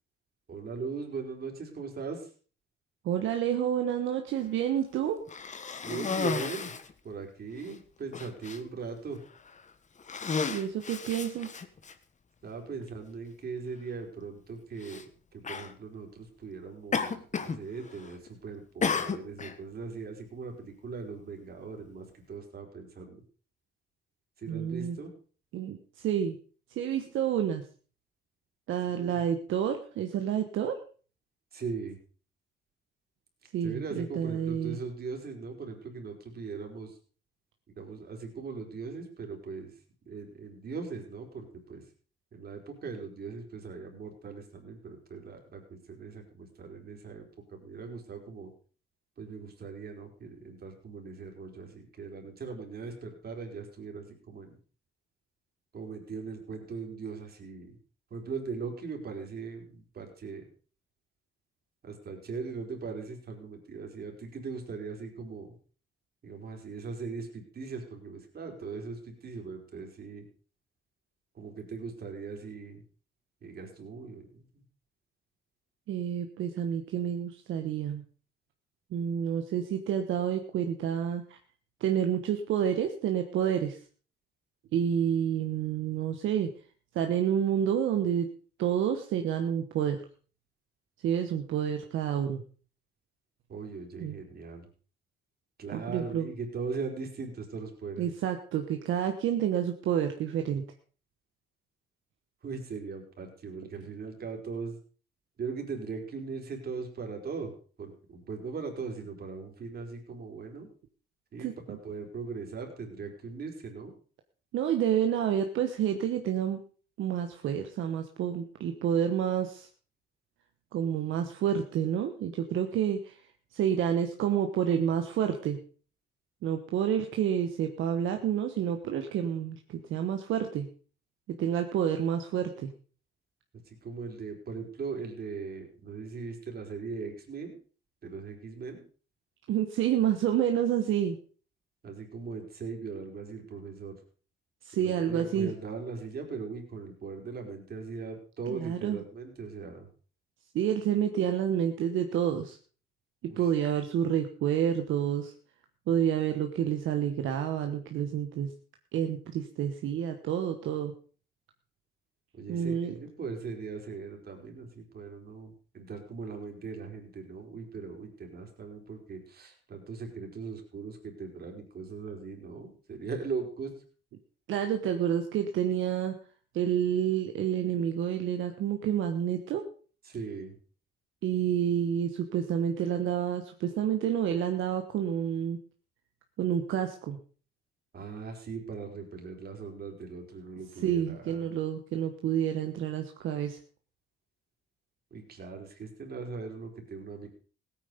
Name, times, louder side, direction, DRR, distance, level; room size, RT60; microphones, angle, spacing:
voice 1, 0.5-2.3 5.8-6.7 7.0-9.2 12.4-15.0 15.3-23.2 24.4-25.1 28.9-29.2 31.5-32.0 33.6-37.0 37.8-39.7 40.1-41.8 42.3-48.5 49.2-54.5 55.7-57.8 58.1-60.4 61.8-65.5 66.2-70.3 71.3-72.8 73.4-74.6 93.5-94.7 95.6-98.1 102.4-104.8 105.4-107.5 107.8-110.7 111.3-113.9 133.7-137.6 138.0-138.8 141.8-144.0 144.7-149.9 153.3-153.4 162.4-173.7 180.0-180.6 187.9-191.5 195.1-197.3, right 5 dB, 50° right, 3 dB, 4.2 m, -39 dB
voice 2, 3.0-5.2 10.5-11.5 24.5-25.0 25.5-26.4 26.7-27.6 28.7-30.7 33.5-34.8 75.9-78.0 78.9-81.4 81.8-83.8 84.7-86.5 86.9-88.3 88.6-90.0 91.0-92.4 94.0-94.2 95.7-96.3 98.0-100.6 111.4-111.8 114.5-116.6 117.0-119.7 120.7-123.2 123.5-125.6 126.4-130.7 131.3-132.7 139.5-141.2 144.6-145.5 148.5-149.0 150.5-152.6 153.4-155.3 155.9-158.5 158.9-160.9 162.5-162.9 174.5-176.1 176.5-179.6 181.2-185.6 186.4-187.2 190.8-193.6, right 9 dB, 80° right, 5 dB, 1.2 m, -29 dB
Cough, 5.3-6.9 7.6-7.7 8.1-8.6 9.4-9.6 10.0-11.9 12.9-13.0 14.8-15.0 15.4-15.7 16.9-17.6 17.9-18.3 18.8-19.6, left 5 dB, 35° left, 1.4 m, -33 dB
16.5 x 9.4 x 5.3 m, 0.40 s
cardioid pair, 90°, 20 cm